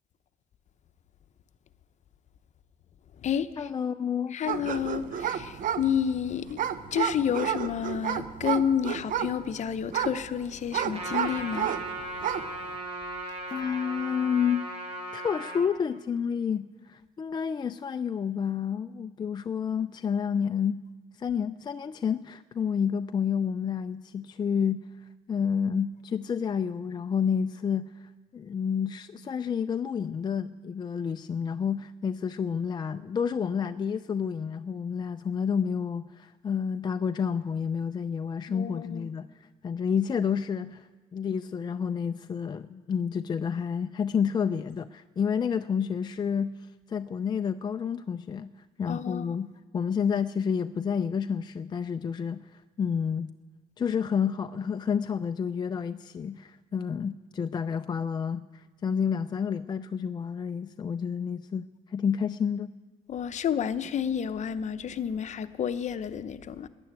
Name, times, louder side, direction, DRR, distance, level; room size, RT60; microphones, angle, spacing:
voice 1, 3.6-4.4 13.5-14.7 15.1-20.8 21.1-53.3 53.8-62.7, left 7 dB, 25° left, 9 dB, 0.4 m, -30 dB
voice 2, 4.3-6.6 6.9-11.7 38.5-39.1 48.9-49.3 63.1-66.7, left 8 dB, 45° left, 12 dB, 0.8 m, -30 dB
sound 1, 4.5-11.9 12.1-12.6, right 9 dB, 55° right, 0.8 m, -31 dB
Trumpet, 10.9-15.6, right 1 dB, 35° right, 5.1 m, -37 dB
14.0 x 10.5 x 9.1 m, 1.4 s
cardioid pair, 110°, 17 cm